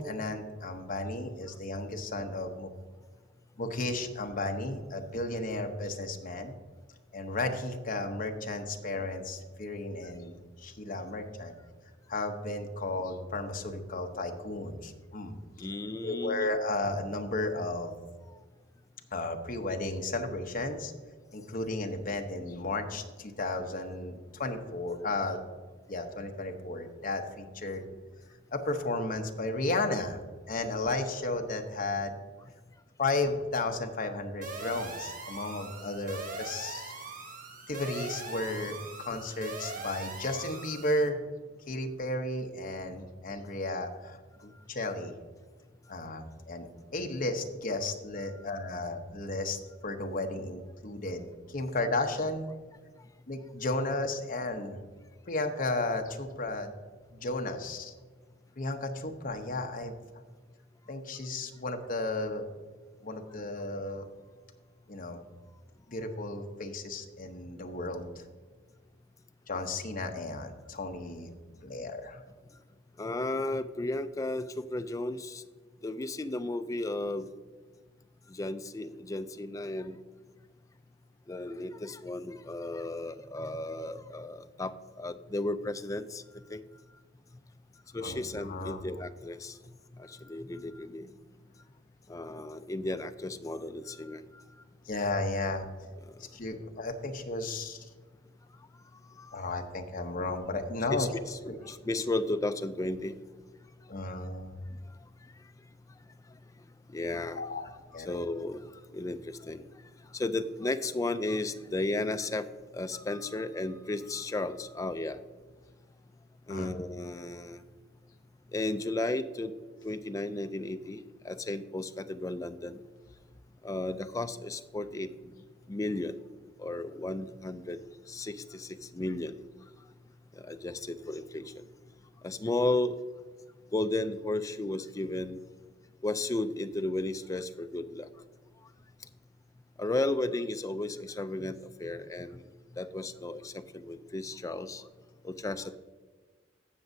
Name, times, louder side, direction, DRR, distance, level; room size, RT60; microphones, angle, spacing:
voice 1, 0.0-2.7 3.6-6.5 7.1-11.5 12.1-15.3 16.0-18.0 19.1-20.9 21.3-25.4 25.9-27.9 28.5-30.2 30.5-32.2 33.0-36.9 37.7-41.2 41.7-45.1 45.9-52.5 53.3-54.8 55.3-56.7 57.1-57.9 58.6-60.0 60.9-62.4 63.0-64.1 64.9-65.2 65.9-68.2 69.5-71.3 71.6-72.2 88.0-88.8 94.9-95.7 96.2-97.9 99.3-101.1 101.5-101.6 103.9-104.5 107.4-108.2 116.5-116.7, left 2 dB, 45° left, 4 dB, 0.8 m, -34 dB
voice 2, 15.6-16.5 73.0-74.5 74.7-75.4 75.8-77.3 78.3-80.0 81.3-84.7 85.0-86.2 86.5-86.6 87.9-89.6 90.0-91.1 92.1-94.2 99.2-99.4 100.9-101.4 101.6-103.1 106.9-107.4 108.1-109.7 110.1-112.5 112.7-115.2 116.5-117.6 118.5-119.5 119.8-122.8 123.6-125.1 125.7-126.1 126.6-127.8 128.1-128.7 128.9-129.3 130.5-131.6 132.2-133.0 133.7-135.4 136.0-138.1 139.8-142.4 142.8-144.8 145.2-145.8, left 2 dB, 15° left, 10 dB, 0.3 m, -34 dB
sound 1, 34.4-41.1, right 3 dB, 45° right, 1.0 m, -41 dB
15.5 x 6.0 x 2.7 m, 1.4 s
head